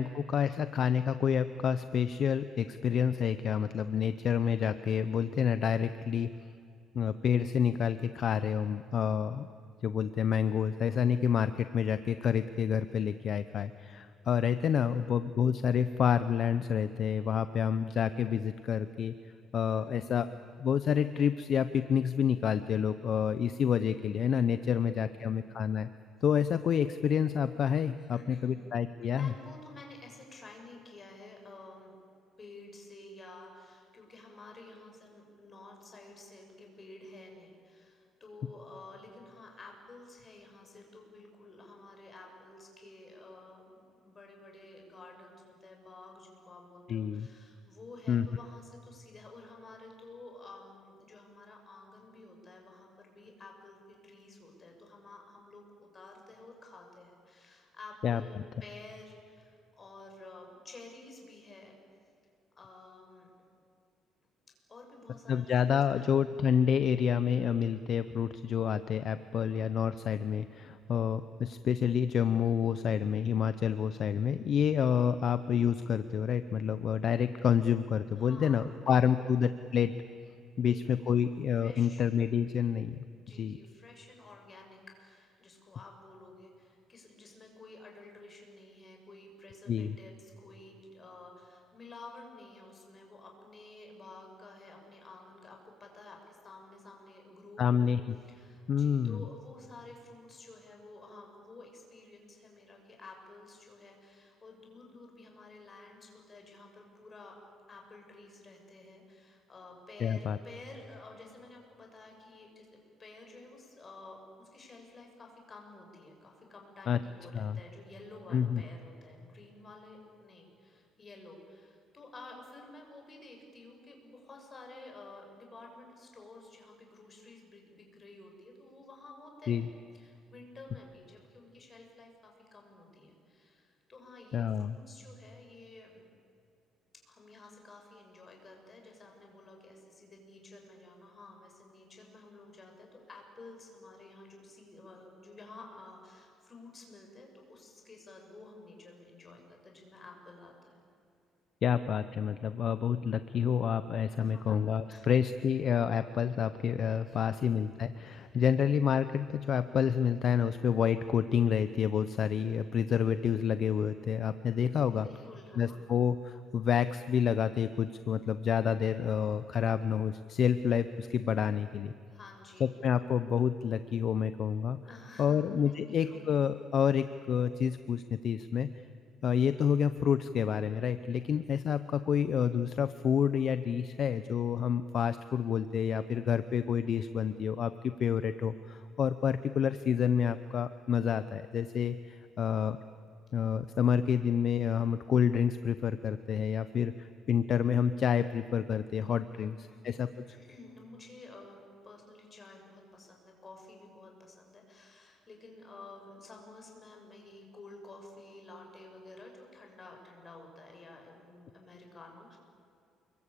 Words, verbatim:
Mango का ऐसा खाने का कोई आपका स्पेशल एक्सपीरियंस है क्या? मतलब नेचर में जाके बोलते हैं ना डायरेक्टली अ, पेड़ से निकाल के खा रहे हो अ, जो बोलते हैं मैंगोज़, ऐसा नहीं कि मार्केट में जाके खरीद के घर पे लेके आए खाए। अ, रहते हैं ना ब बहुत सारे फार्मलैंड्स रहते हैं, वहाँ पे हम जाके विज़िट करके अ, ऐसा बहुत सारे ट्रिप्स या पिकनिक्स भी निकालते हैं लोग अ, इसी वजह के लिए है ना, नेचर में जाके हमें खाना है। तो ऐसा कोई एक्सपीरियंस आपका है? आपने कभी ट्राई किया है? मैंगो तो मैंने ऐसे ट्राई नहीं किया है अम, पेड़ से, या क्योंकि हमारे यहाँ से नॉर्थ साइड से इनके पेड़ है नहीं। तो अ, लेकिन हाँ, एप्पल्स है यहाँ से, तो बिल्कुल हमारे एप्पल्स के बड़े बड़े गार्डन्स होते हैं, बाग जिनको आप बोलते हो, जी। वो है। हुँ, तो हुँ। वहाँ से तो सीधा, और हमारे तो अम, जो हमारा आंगन भी होता है वहाँ पर भी एप्पल के ट्रीज होते हैं, तो हम हम लोग उतारते हैं और खाते हैं क्या एप्पल, बात है! पेयर, और चेरीज भी है। अम, और भी बहुत मतलब सारे ज़्यादा फ्रूट्स हैं। जो ठंडे एरिया में अ, मिलते हैं फ्रूट्स जो आते हैं एप्पल या नॉर्थ साइड में अ, स्पेशली जम्मू वो साइड में, हिमाचल वो साइड में ये अ, आप यूज़ करते हो राइट? मतलब अ, डायरेक्ट कंज़्यूम करते हो। बोलते हैं ना हाँ, फार्म बिल्कुल। टू द प्लेट बीच में बिल्कुल कोई अ, फ्रेश। इंटरमीडिएशन नहीं है। जी, जी। जी, फ्रेश एंड ऑर्गेनिक जिसको आप बोलोगे, किस जिसमें कोई अडल्ट्रेशन नहीं है, कोई जी, प्रिजर्वेटिव्स, कोई अ, मिलावट नहीं है उसमें। वो अपने बाग का है, अपने आंगन का, आपको पता है, आपके सामने सामने ग्रो हुआ सामने है। ही। जी, तो हुँ, वो सारे फ्रूट्स जो है वो, हाँ, वो एक्सपीरियंस है मेरा कि एप्पल्स जो है, और दूर दूर भी हमारे लैंड्स होता है जहाँ पर पूरा एप्पल ट्रीज रहते हैं। अ, क्या पेड़ बात है! पेड़ अ, जैसे मैंने आपको बताया कि जैसे पेड़ जो है वो स- अ, उसकी शेल्फ लाइफ काफी कम होती है, काफी कम टाइम तक वो अच्छा। रहता है, जो येलो हुँ, वाले हुँ। पेड़ होते हैं, ग्रीन वाले नहीं, येलो। तो अ, फिर मैं वो भी देखती हूँ कि बहुत सारे डिपार्टमेंटल स्टोर्स जहाँ पे ग्रोसरीज बिक रही होती है, तो वो वहाँ होते जी, हैं विंटर में भी, जबकि उनकी शेल्फ लाइफ काफी कम होती है। तो हाँ, ये अच्छा। फ्रूट्स जो है ये हम यहाँ से काफ़ी एंजॉय करते हैं। जैसे आपने बोला कि ऐसे सीधे नेचर में जाना, हाँ, वैसे नेचर में हम लोग जाते हैं तो एप्पल्स हमारे यहाँ जो सी अ, जो यहाँ फ्रूट्स मिलते हैं, तो उसके साथ वो हम नेचर में एंजॉय करते हैं जिनमें एप्पल आता है। क्या बात है! मतलब अ, बहुत लकी हो आप ऐसा मैं कहूँगा। फ्रेशली अ, एप्पल्स आपके अ, पास ही मिलता है। जनरली मार्केट में जो एप्पल्स मिलता है ना उसपे व्हाइट कोटिंग रहती है, बहुत सारी प्रिजर्वेटिव्स लगे हुए होते हैं, आपने देखा होगा। बिल्कुल, प्लस हाँ। वो वैक्स भी लगाते हैं कुछ मतलब ज़्यादा देर अ, खराब ना हो, शेल्फ लाइफ उसकी बढ़ाने के लिए। हाँ जी। सच में आप बहुत लकी हो मैं कहूँगा। और मुझे थैंक यू। एक अ, और एक चीज़ पूछनी थी इसमें अ, ये तो हो गया फ्रूट्स के बारे में राइट, लेकिन ऐसा आपका कोई अ, दूसरा फूड या डिश है जो हम फास्ट फूड बोलते हैं या फिर घर पे कोई डिश बनती हो आपकी फेवरेट हो और पर्टिकुलर सीजन में आपका मज़ा आता है? जैसे अ अ, समर के दिन में अ, हम कोल्ड ड्रिंक्स प्रेफ़र करते हैं या फिर विंटर में हम चाय प्रेफ़र करते हैं, हॉट ड्रिंक्स ऐसा कुछ? मुझे पर्सनली चाय बहुत पसंद है, कॉफ़ी भी बहुत पसंद है, लेकिन समर्स में मैं यही कोल्ड कॉफ़ी, लाटे वगैरह जो ठंडा ठंडा होता है, या अमेरिकानो,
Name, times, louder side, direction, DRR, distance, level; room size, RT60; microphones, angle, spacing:
voice 1, 0.0-6.3 6.9-9.5 9.8-20.3 20.6-25.9 26.2-29.3 46.9-47.3 48.1-48.3 58.0-58.4 65.3-79.9 80.6-83.6 89.7-90.0 97.6-98.1 98.7-99.2 110.0-110.4 116.9-117.0 117.3-117.6 118.3-118.6 129.5-129.7 134.3-134.8 151.6-165.1 165.5-171.9 172.6-174.8 175.2-178.8 179.2-192.8 193.3-200.4, left 8 dB, 50° left, 12 dB, 0.8 m, -29 dB
voice 2, 14.7-15.2 19.7-20.3 24.7-25.4 28.0-28.7 29.0-31.9 32.4-61.8 62.6-63.3 64.7-66.1 78.2-79.3 80.5-82.0 83.2-98.0 98.2-107.4 107.7-129.7 129.9-136.0 137.0-150.8 154.1-154.6 154.9-155.1 157.0-157.5 158.1-158.4 164.9-165.8 172.1-172.6 174.9-176.2 199.3-199.9 200.3-201.6 201.8-212.4, left 2 dB, 25° left, 1 dB, 6.5 m, -52 dB
29.0 x 22.5 x 8.5 m, 2.5 s
cardioid pair, 135°, 0 cm